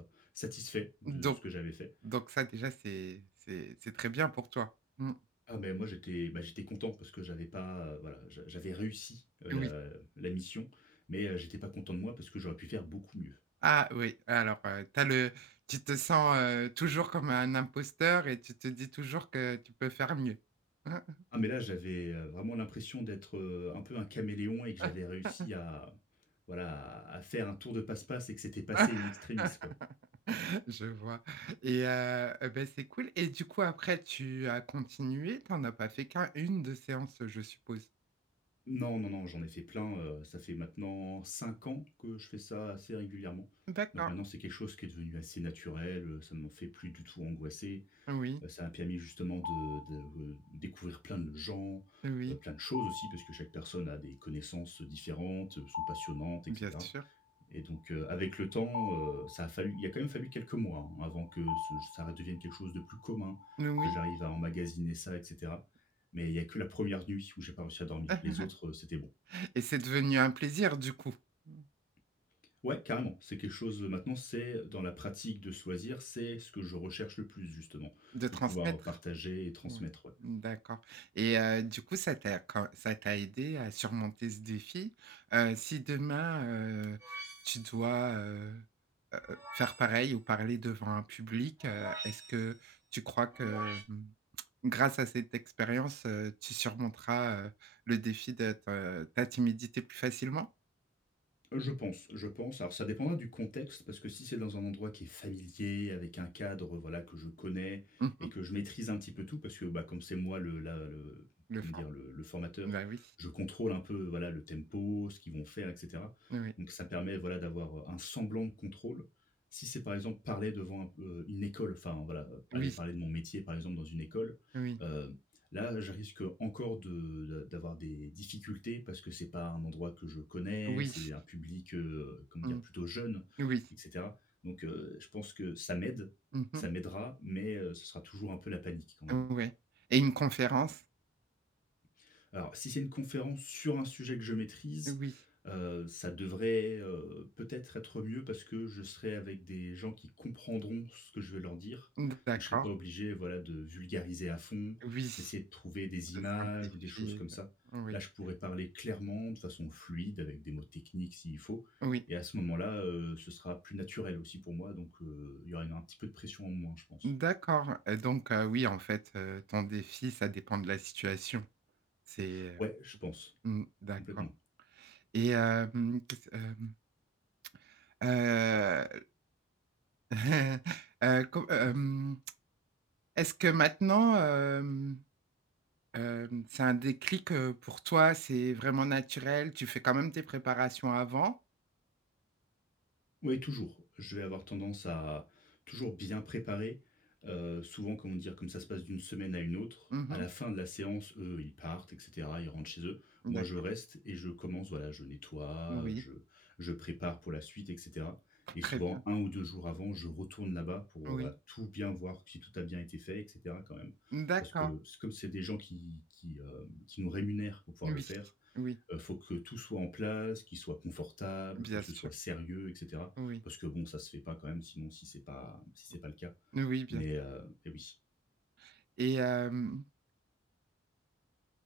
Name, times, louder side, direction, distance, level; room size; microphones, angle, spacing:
voice 1, 0.0-1.9 5.5-13.4 21.3-25.9 26.5-29.7 38.7-43.4 43.9-57.1 57.5-63.3 63.8-65.6 66.1-69.1 72.6-78.2 78.5-79.9 101.5-108.0 108.3-111.2 111.6-112.7 113.2-119.0 119.5-125.2 125.5-133.4 133.8-134.1 134.4-136.1 136.5-139.2 142.0-151.9 152.3-157.5 157.9-161.6 162.1-167.1 172.3-173.3 174.0-174.3 193.2-196.7 197.2-208.1 208.5-213.9 214.4-218.3 218.9-226.3 226.9-227.9, left 1 dB, 50° left, 1.1 m, -40 dB
voice 2, 1.1-1.4 2.0-4.7 5.0-5.1 9.5-9.7 13.6-20.4 20.9-21.2 24.8-24.9 25.2-25.5 28.7-29.5 30.3-37.8 43.7-44.1 48.1-48.4 52.0-52.4 56.5-57.0 63.6-64.0 68.1-68.5 69.3-71.2 71.5-71.6 78.1-78.7 79.6-79.8 80.2-87.0 87.4-88.6 89.1-94.1 94.6-95.2 95.6-100.5 108.0-108.3 111.5-111.8 112.7-113.0 116.3-116.5 122.5-122.8 124.5-124.8 130.7-131.1 132.4-132.6 133.4-133.6 136.3-136.7 139.1-139.5 139.9-140.8 144.9-145.1 152.0-152.7 154.8-155.3 156.4-156.5 157.0-157.2 157.7-158.0 161.8-162.0 167.0-171.5 172.1-172.6 173.4-174.0 174.8-176.0 176.3-176.7 178.0-179.0 180.1-182.2 183.2-185.0 185.9-191.3 199.9-200.3 203.2-203.4 205.7-206.0 208.6-208.8 211.1-211.3 214.1-214.7 217.8-218.0 218.6-218.8 221.6-221.8 223.2-223.4 226.5-227.0 228.6-228.7 229.0-229.8, right 6 dB, 55° right, 0.4 m, -33 dB
sound 1, 49.4-50.1 52.7-53.4 55.6-56.4 56.7-56.8 58.3-59.8 60.8-64.7, left 8 dB, 80° left, 0.9 m, -41 dB
magic bell teleport synth, 87.0-87.8 89.2-90.0 91.6-92.5 93.3-93.8, right 2 dB, 15° right, 1.1 m, -44 dB
4.7 x 4.1 x 2.4 m
head